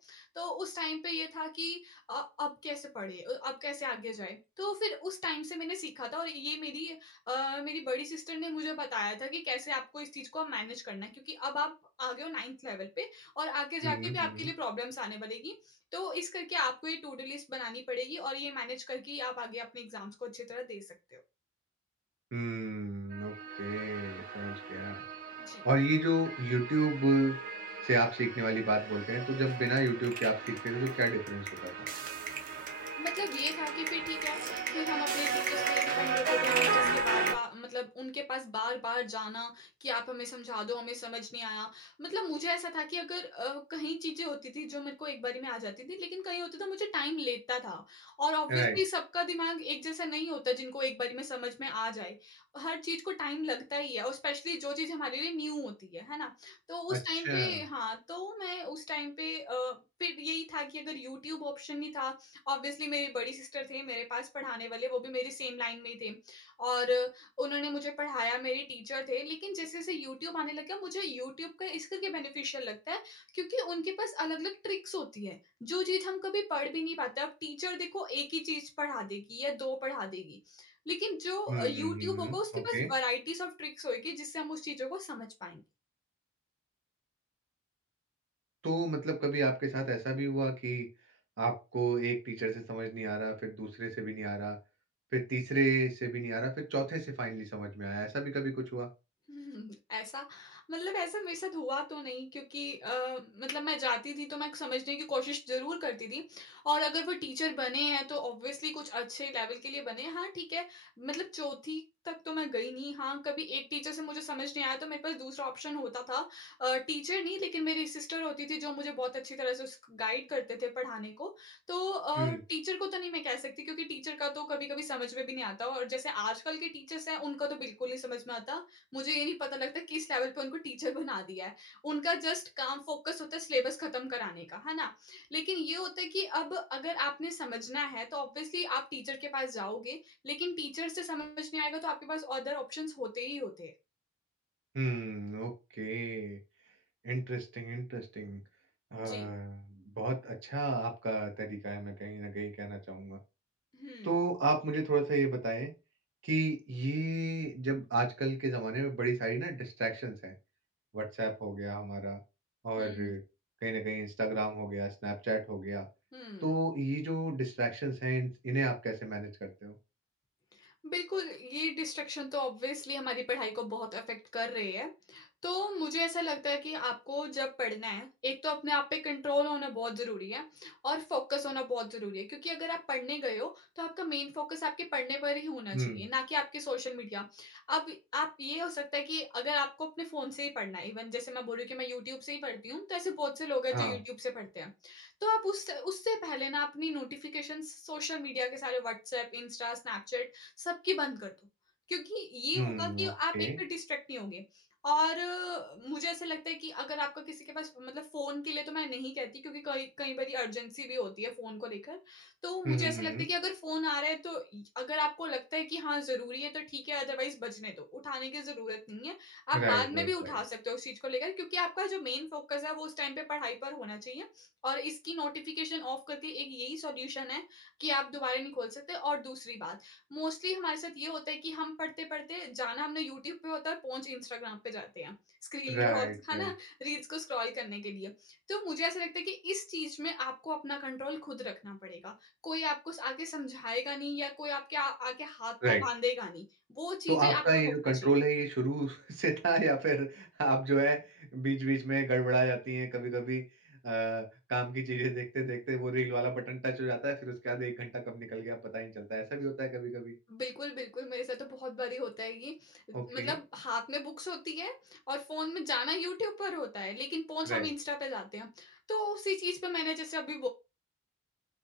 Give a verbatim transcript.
तो उस टाइम पे ये था कि अ, अब कैसे पढ़े अ, अब कैसे आगे जाए? तो फिर उस टाइम से मैंने सीखा था और ये मेरी अ, मेरी बड़ी सिस्टर ने मुझे बताया था कि कैसे आपको इस चीज़ को मैनेज करना है, क्योंकि अब आप आ गए हो नाइंथ लेवल पे और आगे हुँ, जाके हुँ, भी हुँ, आपके हुँ। लिए प्रॉब्लम्स आने वालेगी। तो इस करके आपको ये टू डू लिस्ट बनानी पड़ेगी और ये मैनेज करके ही आप आगे अपने एग्ज़ाम्स को अच्छी तरह दे सकते हो। हुँ, ओके, समझ गया। जी। और ये जो यूट्यूब से आप सीखने वाली बात बोलते हैं, तो जब बिना यूट्यूब के आप सीखते थे, तो क्या डिफरेंस होता था? मतलब ये था कि फिर ठीक है, फिर हम अपने टीचर्स पे डिपेंड होते थे, टीचर्स के बार बार मतलब उनके पास बार-बार जाना कि आप हमें समझा दो, हमें समझ नहीं आया। मतलब मुझे ऐसा था कि अगर अ, कहीं चीज़ें होती थी जो मेरे को एक बारी में आ जाती थी, लेकिन कहीं होता था मुझे टाइम लेता था और ऑब्वियसली राइट। सबका दिमाग एक जैसा नहीं होता जिनको एक बारी में समझ में आ जाए। हर चीज़ को टाइम लगता ही है और स्पेशली जो चीज़ हमारे लिए न्यू होती है, है ना? तो उस टाइम अच्छा। पे हाँ, तो मैं उस टाइम पे अ, फिर यही था कि अगर यूट्यूब ऑप्शन नहीं था, ऑब्वियसली मेरी बड़ी सिस्टर थे मेरे पास पढ़ाने वाले, वो भी मेरी सेम लाइन में ही थे और उन्होंने मुझे पढ़ाया, मेरे टीचर थे। लेकिन जैसे-जैसे यूट्यूब आने लगा, मुझे यूट्यूब का इस करके बेनिफिशियल लगता है क्योंकि उनके पास अलग-अलग ट्रिक्स होती है, जो चीज़ हम कभी पढ़ भी नहीं पाते। अब टीचर देखो एक ही चीज़ पढ़ा देगी या दो पढ़ा देगी, लेकिन जो हुँ, अ, हुँ, हुँ, यूट्यूब हुँ, होगा उसके पास ओके। वैराइटीज़ ऑफ ट्रिक्स होएगी जिससे हम उस चीज़ों को समझ पाएँगे। तो मतलब कभी आपके साथ ऐसा भी हुआ कि आपको एक टीचर से समझ नहीं आ रहा, फिर दूसरे से भी नहीं आ रहा, फिर तीसरे से भी नहीं आ रहा, फिर चौथे से फाइनली समझ में आया, ऐसा भी कभी कुछ हुआ? हुँ, ऐसा मतलब ऐसा मेरे साथ हुआ तो नहीं क्योंकि अ, मतलब मैं जाती थी तो मैं समझने की कोशिश ज़रूर करती थी और अगर वो टीचर बने हैं तो ऑब्वियसली कुछ अच्छे लेवल के लिए बने हैं। हाँ, ठीक है, मतलब चौथी तक तो मैं गई नहीं। हाँ, कभी एक टीचर से मुझे समझ नहीं आया तो मेरे पास दूसरा ऑप्शन होता था। अ, टीचर नहीं, लेकिन मेरी सिस्टर होती थी जो मुझे बहुत अच्छी तरह से उस गाइड करते थे पढ़ाने को। तो अ, हुँ, टीचर को तो नहीं मैं कह सकती क्योंकि टीचर का तो कभी-कभी समझ में भी नहीं आता और जैसे आजकल के टीचर्स हैं उनका तो बिल्कुल नहीं समझ में आता। मुझे ये नहीं पता लगता किस लेवल पे उनको टीचर बना दिया है। उनका जस्ट काम फ़ोकस होता है सिलेबस खत्म कराने का, है ना? लेकिन ये होता है कि अब अगर आपने समझना है तो ऑब्वियसली आप टीचर के पास जाओगे, लेकिन टीचर से समझ नहीं आएगा तो आपके पास अदर ऑप्शंस होते ही होते हैं। हुँ, ओके। Interesting, interesting. अ, जी। बहुत अच्छा आपका तरीका है, मैं कहीं न कहीं कहना चाहूँगा। हुँ। तो आप मुझे थोड़ा-सा ये बताएँ कि ये जब आजकल के ज़माने में बड़ी सारी ना डिस्ट्रैक्शंस हैं, व्हाट्सऐप हो गया हमारा और हुँ, कहीं न कहीं इंस्टाग्राम हो गया, स्नैपचैट हो गया, हुँ। तो ये जो डिस्ट्रैक्शंस हैं, इन इन्हें आप कैसे मैनेज करते हो? बिल्कुल, ये डिस्ट्रैक्शन तो ऑब्वियसली हमारी पढ़ाई को बहुत अफ़ेक्ट कर रही है। तो मुझे ऐसा लगता है कि आपको जब पढ़ना है, एक तो अपने आप पे कंट्रोल होना बहुत ज़रूरी है और फ़ोकस होना बहुत ज़रूरी है। क्योंकि अगर आप पढ़ने गए हो, तो आपका मेन फ़ोकस आपके पढ़ने पर ही होना चाहिए, हुँ, ना कि आपके सोशल मीडिया। अब आप ये हो सकता है कि अगर आपको अपने फ़ोन से ही पढ़ना है, इवन जैसे मैं बोल रही हूँ कि मैं यूट्यूब से ही पढ़ती हूँ, तो ऐसे बहुत से लोग हैं जो हाँ, यूट्यूब से पढ़ते हैं। तो आप उस उससे पहले ना अपनी नोटिफ़िकेशंस सोशल मीडिया के सारे व्हाट्सएप, इंस्टा, स्नैपचैट सबकी बंद कर दो। क्योंकि ये होगा कि हुँ, आप ओके। एक तो डिस्ट्रैक्ट नहीं होंगे और अ, मुझे ऐसा लगता है कि अगर आपका किसी के पास मतलब फ़ोन के लिए तो मैं नहीं कहती क्योंकि कई कई बारी अर्जेंसी भी होती है फ़ोन को लेकर। तो हुँ, मुझे हुँ, ऐसा हुँ, लगता हुँ। है कि अगर फ़ोन आ रहा है तो इ अगर आपको लगता है कि हाँ, ज़रूरी है तो ठीक है, अदरवाइज़ बजने दो, उठाने की ज़रूरत नहीं है। आप बाद राइट, में भी राइट, राइट। उठा सकते हो उस चीज़ को लेकर क्योंकि आपका जो मेन फ़ोकस है वो उस टाइम पे पढ़ाई पर होना चाहिए और इसकी नोटिफ़िकेशन ऑफ करके एक यही सॉल्यूशन है कि आप दोबारा नहीं खोल सकते। और दूसरी बात, मोस्टली हमारे साथ ये होता है कि हम पढ़ते-पढ़ते जाना हमने यूट्यूब पे होता है, पहुँच इंस्टाग्राम पे जाते हैं, स्क्रीन क्रॉस राइट, है ना? राइट। रील्स को स्क्रॉल करने के लिए। तो मुझे ऐसा लगता है कि इस चीज़ में आपको अपना कंट्रोल खुद रखना पड़ेगा। कोई आपको स आके समझाएगा नहीं या कोई आपके आ आके हाथ-पाँव राइट। बाँधेगा नहीं। वो तो चीज़ें आपका आपको ये जो रोकना चाहिए। कंट्रोल है ये शुरू से था या फिर आप जो है बीच-बीच में गड़बड़ा जाती हैं कभी-कभी अ, काम की चीज़ें देखते-देखते वो रील वाला बटन टच हो जाता है फिर उसके बाद एक घंटा कब निकल गया पता ही नहीं चलता, ऐसा भी होता है कभी-कभी? बिल्कुल, बिल्कुल, मेरे साथ तो बहुत बारी होता है ये। ओके, मतलब हाथ में बुक्स होती है और फ़ोन में जाना यूट्यूब पर होता है, लेकिन पहुँच हम राइट। इंस्टा पे जाते हैं। तो उसी चीज़ पे मैंने जैसे अभी बो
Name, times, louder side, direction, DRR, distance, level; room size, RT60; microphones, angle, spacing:
voice 1, 0.0-15.5 15.9-20.8 21.1-21.2 25.4-25.6 33.0-85.6 99.3-143.7 149.0-149.3 153.7-154.1 162.8-163.1 166.1-166.5 170.6-201.3 201.9-204.4 204.8-235.1 235.5-246.4 246.7-247.7 260.3-270.5, left 3 dB, 20° left, 3 dB, 0.4 m, -36 dB
voice 2, 13.8-14.5 22.3-25.0 25.6-27.4 27.8-31.7 48.5-48.8 56.9-57.0 57.2-57.6 81.5-82.9 88.6-90.9 91.4-94.6 95.1-98.9 122.2-122.4 144.7-145.5 145.8-146.4 147.0-148.4 148.9-153.2 154.0-155.7 156.2-160.3 160.9-162.2 162.6-163.2 163.6-165.9 166.4-169.7 185.7-186.0 193.7-194.0 202.6-203.6 212.6-213.2 219.5-220.3 235.7-236.5 245.6-245.8 247.1-253.4 253.7-260.1 262.9-263.3 267.4-267.7, right 2 dB, 85° right, 2 dB, 0.7 m, -32 dB
sound 1, 23.1-37.3, right 5 dB, 45° right, 0.4 m, -35 dB
2.3 x 2.1 x 2.6 m, 0.27 s
head